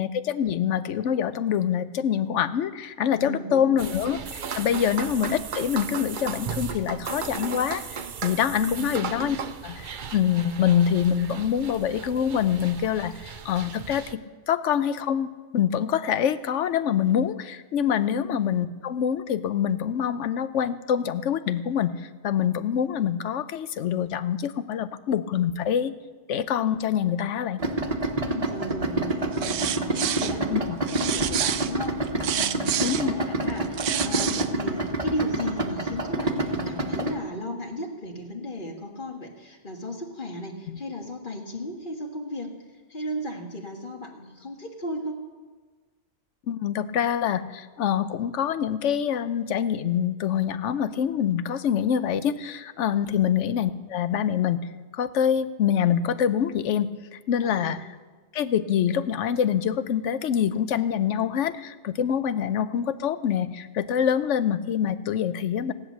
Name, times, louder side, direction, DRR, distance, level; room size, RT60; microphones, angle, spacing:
voice 1, 0.0-4.2 4.5-9.4 9.6-25.9 26.3-27.6 30.5-30.8 32.8-33.2 46.5-54.7 54.9-57.8 58.3-65.7, left 9 dB, 80° left, 13 dB, 1.0 m, -25 dB
voice 2, 3.2-3.9 8.6-9.0 18.1-18.4 28.2-32.0 32.3-42.5 42.9-45.2 53.0-53.3 57.4-57.8, left 1 dB, 45° left, 2 dB, 1.9 m, -35 dB
sound 1, 3.8-14.2, right 7 dB, 50° right, 0.7 m, -36 dB
Idling, 27.6-37.2, right 2 dB, 35° right, 1.1 m, -28 dB
sound 2, 29.3-30.3 30.9-33.1 33.6-34.5, right 10 dB, 85° right, 1.0 m, -28 dB
16.0 x 10.5 x 6.6 m, 1.3 s
omnidirectional pair, 1.2 m